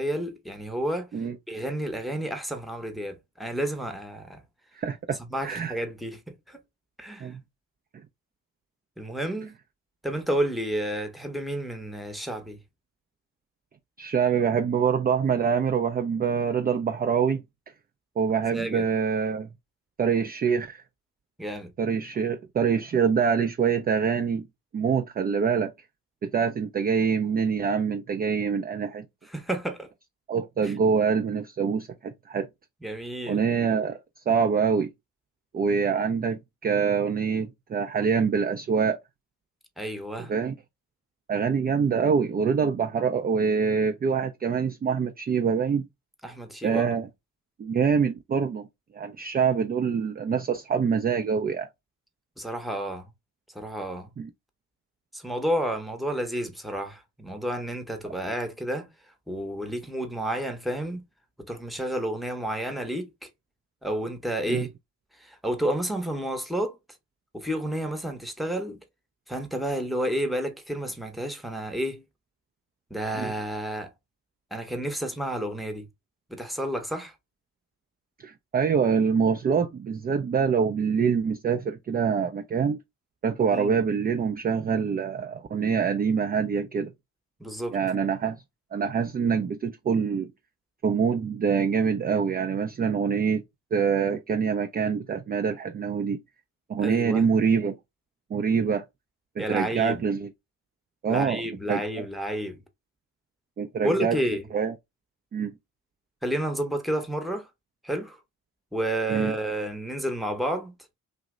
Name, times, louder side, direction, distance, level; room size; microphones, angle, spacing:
voice 1, 0.0-1.1 1.5-4.4 5.2-6.6 7.0-7.3 9.0-9.6 10.0-12.6 18.5-18.8 21.4-21.7 29.3-29.9 30.6-30.7 32.8-33.4 39.8-40.3 46.2-46.9 52.4-53.1 53.5-54.1 55.1-58.9 59.3-61.0 61.4-63.3 63.8-64.7 65.2-66.8 67.3-68.8 69.3-72.0 72.9-73.9 74.5-75.9 76.3-77.1 83.5-83.8 87.4-87.8 96.8-97.2 99.4-100.0 101.1-102.6 103.8-104.4 106.2-107.5 107.8-108.2 108.7-110.7, right 1 dB, ahead, 0.8 m, -30 dB
voice 2, 4.8-5.7 7.2-7.4 14.0-17.4 18.2-19.5 20.0-20.8 21.8-24.5 24.7-25.7 26.2-29.1 30.3-32.5 33.3-34.9 35.5-39.0 40.2-40.6 41.3-45.9 46.6-47.1 47.6-48.7 48.9-51.7 54.2-54.3 64.5-64.7 73.1-73.3 78.2-82.8 83.2-86.9 87.7-88.4 88.7-90.3 90.8-93.4 93.7-96.2 96.7-97.7 98.3-98.8 99.4-100.3 101.0-101.4 101.7-102.1 103.6-104.2 104.5-104.7 105.3-105.5 109.1-109.3, right 6 dB, 25° right, 0.3 m, -25 dB
2.8 x 2.0 x 3.6 m
hypercardioid pair, 40°, 44 cm